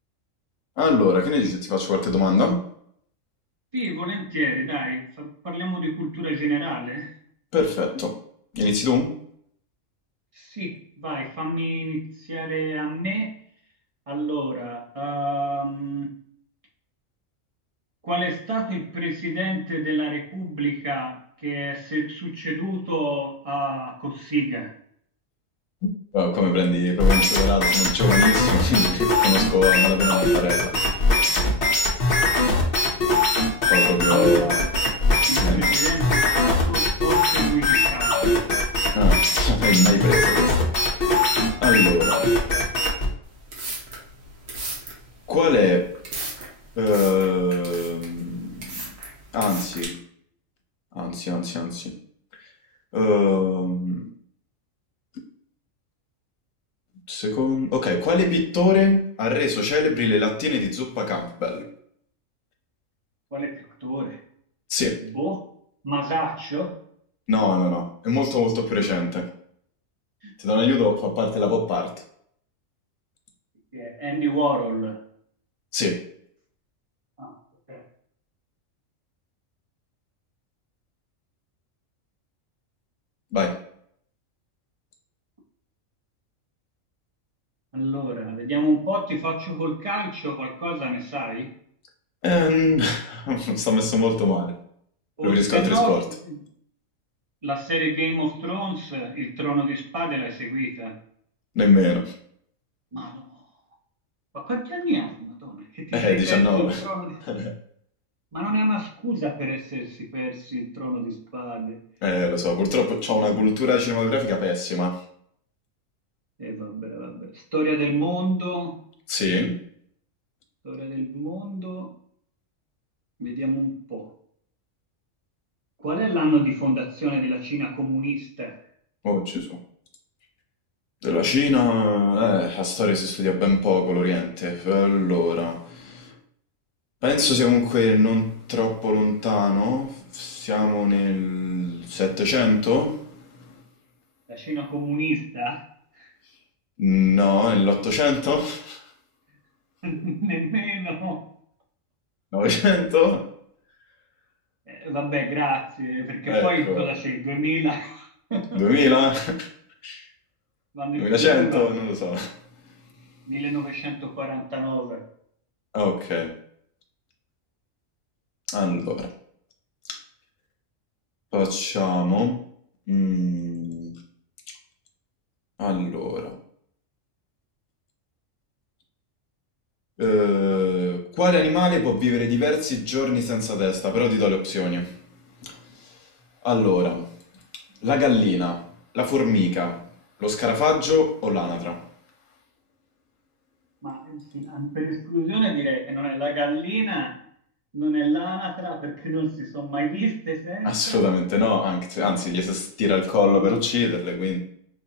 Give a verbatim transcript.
Allora, che ne dici se ti faccio qualche domanda? Sì, volentieri, dai, fa- parliamo di cultura generale. Perfetto. Inizi tu? Sì, vai, fammi iniziare a me. Allora, ehm, qual è stato il presidente della Repubblica che è se- succeduto a Cossiga? Oh, come prendi proprio incelerato, sono giovanissimo, quindi conosco a malapena la carrera. Poi proprio... Allora, il Eh. presidente è stato Jorge Luis Castro. Ah, l'avrei mai preso questo. Allora, qual è... ehm, anzi, anzi, anzi, anzi. Ehm, secon- Ok, quale pittore ha reso celebri le lattine di zuppa Campbell? Quale pittore? Sì. Boh, Masaccio? No, no, no, è molto molto più recente. Ti do un aiuto, fa parte della pop art. Che è Andy Warhol. Sì. Ah, ok. Vai. Allora, vediamo un po', ti faccio col calcio, qualcosa ne sai? Ehm, sto messo molto male. O Preferisco se altri no, sport. la serie Game of Thrones, il Trono di Spade l'hai seguita? Nemmeno. Ma no. Ma quanti anni hai, Madonna? Che ti Eh, sei perso il diciannove. Trono di... Ma non è una scusa per essersi persi il Trono di Spade. Eh, lo so, purtroppo ho una cultura cinematografica pessima. E vabbè, vabbè. Storia del mondo, Sì. storia del mondo, vediamo un po'. Qual è l'anno di fondazione della Cina comunista? Oh, Gesù. Della Cina, eh, la storia si studia ben poco, l'Oriente. Allora, penso sia comunque non troppo lontano. Siamo nel settecento? La Cina comunista? No, nell'ottocento? Nemmeno. novecento? Eh, vabbè, grazie, perché poi cosa Ecco, c'è? Il duemila? duemila? Vanno in duemilacento? fuga? Non lo so. millenovecentoquarantanove. Ok, allora, facciamo... mm, allora, Eh, quale animale può vivere diversi giorni senza testa? Però ti do le opzioni. Allora, la gallina, la formica, lo scarafaggio o l'anatra? Ma sì, per esclusione direi che non è la gallina, non è l'anatra, perché non si sono mai viste senza. Assolutamente no, anzi, anzi gli si stira il collo per ucciderle, quindi...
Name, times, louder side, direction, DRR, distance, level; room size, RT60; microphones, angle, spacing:
voice 1, 0.8-2.6 7.5-8.1 8.5-9.1 26.1-31.0 33.7-34.6 35.4-35.6 38.9-40.7 41.6-42.2 45.3-45.8 46.8-48.9 49.3-50.0 50.9-51.9 52.9-54.1 57.1-61.7 64.7-65.0 67.3-69.2 70.4-71.9 75.7-76.0 83.3-83.5 92.2-94.5 95.2-96.0 101.5-102.1 105.9-106.8 107.3-107.5 112.0-115.0 119.1-119.5 129.0-129.5 131.0-136.1 137.0-143.0 146.8-148.8 152.3-153.2 156.3-156.9 158.5-159.5 159.8-160.0 161.0-162.3 165.7-166.3 168.5-169.1 171.3-172.4 172.9-173.9 175.6-176.4 180.0-184.9 185.4-185.6 186.4-187.1 187.8-188.6 188.9-189.8 190.2-191.8 200.6-204.4, left 3 dB, 75° left, 3 dB, 1.1 m, -22 dB
voice 2, 3.7-7.1 10.3-13.4 14.1-16.1 18.0-24.7 33.8-34.7 35.3-38.4 63.3-64.2 65.0-65.4 65.8-66.8 70.2-70.3 73.7-75.0 77.2-77.4 77.7-77.8 87.7-91.5 95.2-96.4 97.4-101.0 102.9-103.3 104.3-107.2 108.3-111.8 113.1-113.3 116.4-118.8 120.6-121.9 123.2-124.1 125.8-128.6 144.3-145.6 146.0-146.1 149.8-151.2 154.7-158.6 160.7-161.7 163.3-165.0 193.8-197.2 197.7-201.0 202.0-202.2, right 1 dB, 35° right, -1 dB, 0.7 m, -27 dB
sound 1, 27.0-43.1, left 2 dB, 50° left, 0.9 m, -20 dB
sound 2, 43.2-49.9, right 2 dB, 75° right, 1.3 m, -36 dB
4.9 x 2.5 x 2.7 m, 0.64 s
omnidirectional pair, 1.4 m